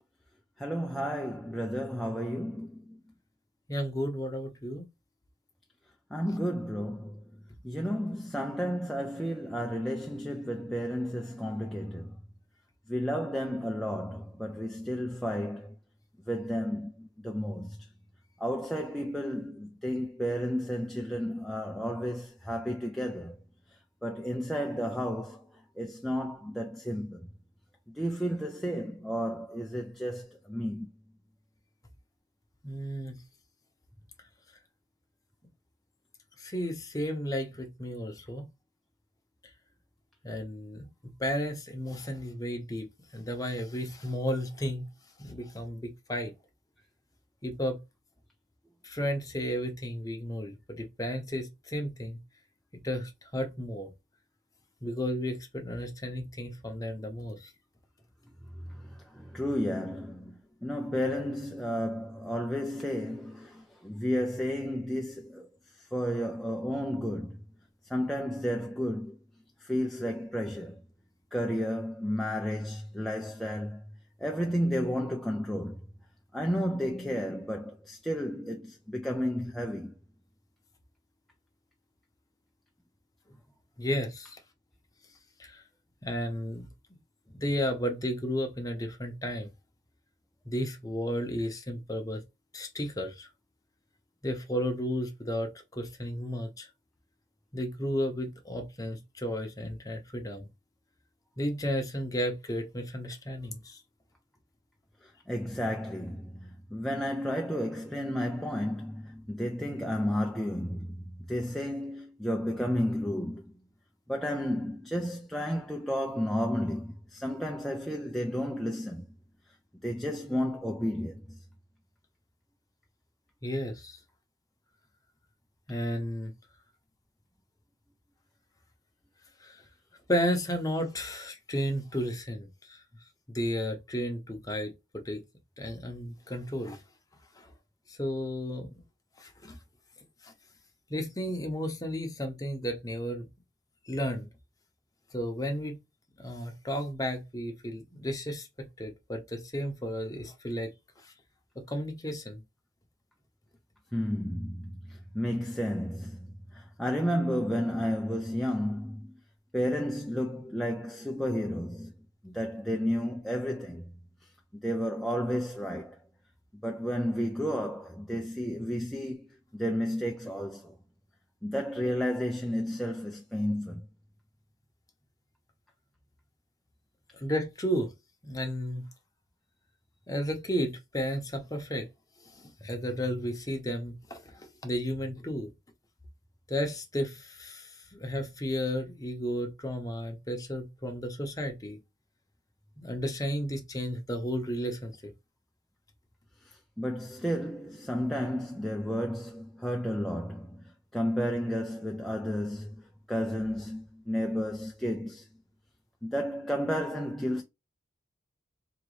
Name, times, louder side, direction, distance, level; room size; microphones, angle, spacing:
voice 1, 0.6-3.0 6.1-7.2 7.6-12.2 12.9-15.8 16.3-17.8 18.4-23.4 24.0-25.5 25.8-27.3 27.9-30.9 58.7-65.5 65.8-67.4 67.9-69.2 69.6-70.8 71.3-73.8 74.2-75.8 76.3-79.9 105.0-113.6 114.1-119.1 119.7-121.4 153.9-159.1 159.5-161.9 162.2-163.9 164.5-166.0 166.6-169.3 169.5-170.8 171.4-173.8 196.4-200.6 200.9-202.8 203.1-205.3 206.0-207.4, equal, ahead, 0.4 m, -32 dB
voice 2, 3.7-4.8 32.6-33.2 36.4-38.4 40.2-42.9 43.1-44.9 45.2-46.3 47.4-47.8 48.8-52.2 52.8-53.9 54.8-57.5 83.8-84.4 85.4-85.6 86.0-86.7 87.3-89.5 90.5-92.2 92.5-93.3 94.2-96.7 97.5-100.5 101.4-103.8 123.4-124.0 125.7-126.3 129.4-129.6 130.1-132.8 133.3-135.2 135.6-136.8 137.4-137.5 137.9-138.7 139.2-139.6 140.2-140.3 140.9-143.3 143.8-144.3 145.1-145.8 146.2-148.5 148.8-150.7 151.0-151.1 151.7-152.4 177.1-177.9 178.2-178.9 180.1-181.9 182.4-185.5 186.5-191.8 192.8-195.1, equal, 20° left, 0.8 m, -33 dB
3.9 x 2.9 x 3.1 m
head